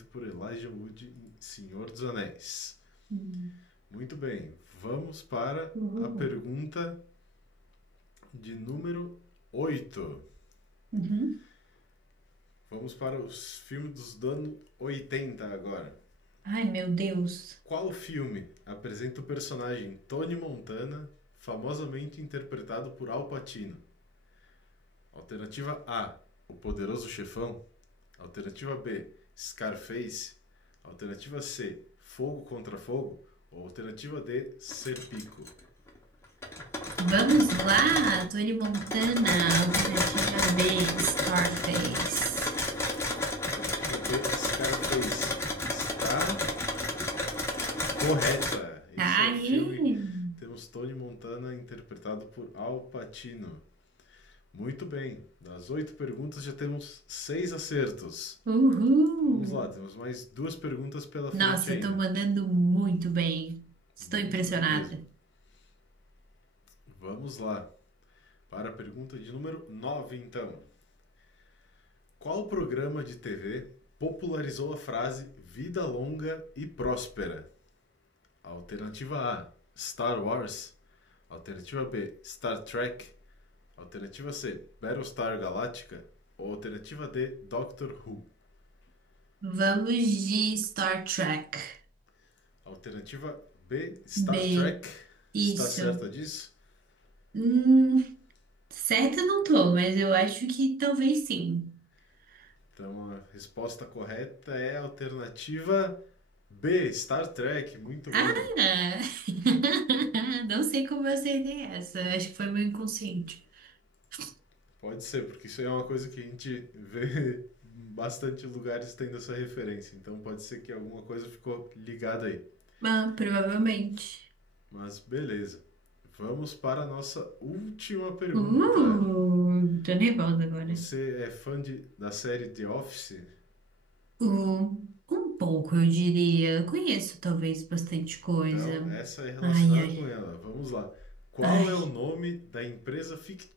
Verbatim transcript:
por Elijah Wood em Senhor dos Anéis. Uhum. Muito bem, vamos para uhum. a pergunta de número oito. Uhum. Vamos para os filmes dos anos oitenta agora. Ai, meu Deus! Qual filme apresenta o personagem Tony Montana, famosamente interpretado por Al Pacino? Alternativa A, O Poderoso Chefão. Alternativa B, Scarface. Alternativa C, Fogo contra Fogo. Ou alternativa D, Serpico. Vamos lá, Tony Montana. Alternativa B, Scarface. Scarface está correta. Esse Ai. é o filme. Temos Tony Montana interpretado por Al Pacino. Muito bem. Das oito perguntas já temos seis acertos. Uhul. Vamos lá, temos mais duas perguntas pela frente. Nossa, eu tô mandando muito bem. Estou muito impressionada. Mesmo. Vamos lá. Para a pergunta de número nove, então. Qual programa de T V popularizou a frase vida longa e próspera? Alternativa A, Star Wars. Alternativa B, Star Trek. Alternativa C, Battlestar Galactica. Ou alternativa D, Doctor Who. Vamos de Star Trek. Alternativa B, Star B. Trek. Isso. Está certa disso? Hum, certa não tô, mas eu acho que talvez sim. Então a resposta correta é a alternativa B, Star Trek. Muito bom. Ah, não sei como eu acertei essa. Acho que foi meu inconsciente. Pode ser, porque isso é uma coisa que a gente vê em bastante lugares tendo essa referência. Então pode ser que alguma coisa ficou ligada aí. Ah, provavelmente. Mas beleza. Vamos para a nossa última pergunta. Uh, tô nervosa agora. Você é fã de, da série The Office? Uh, um pouco, eu diria. Eu conheço talvez bastante coisa. Então, essa é relacionada ai, ai. com ela. Vamos lá. Qual ai. é o nome da empresa fictícia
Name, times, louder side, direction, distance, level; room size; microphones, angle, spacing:
voice 1, 0.0-2.7 3.9-5.7 6.0-7.0 8.3-9.2 9.5-10.2 12.7-15.9 17.7-21.1 21.4-23.8 25.2-26.1 26.6-27.6 28.2-29.1 29.4-30.3 30.8-31.8 32.1-33.1 33.5-35.5 43.5-46.4 48.0-49.8 50.4-53.6 54.5-58.3 59.3-62.0 64.0-64.9 67.0-67.7 68.5-70.6 72.2-73.7 74.0-77.4 78.4-79.5 79.8-80.7 81.3-83.1 83.8-86.0 86.4-88.2 92.7-93.4 93.7-95.0 95.4-96.5 102.8-106.0 106.5-108.4 114.8-122.4 124.7-125.6 126.2-129.0 130.6-133.3 138.5-140.9 141.3-143.5, left 3 dB, 85° left, 0.5 m, -35 dB
voice 2, 3.1-3.5 5.8-6.3 10.9-11.4 16.5-17.5 37.0-42.6 49.0-50.4 58.5-59.8 61.3-63.7 64.1-65.1 89.4-91.8 94.2-94.8 95.3-96.0 97.3-98.1 98.8-101.8 108.1-113.4 114.1-114.3 122.8-124.2 128.3-130.9 134.2-139.1 139.4-140.1 141.4-141.8, right 3 dB, 50° right, 0.3 m, -27 dB
sound 1, 34.7-35.5 35.9-36.0 36.4-38.2 38.6-48.6, left 2 dB, 15° left, 0.5 m, -31 dB
2.5 x 2.2 x 3.4 m
head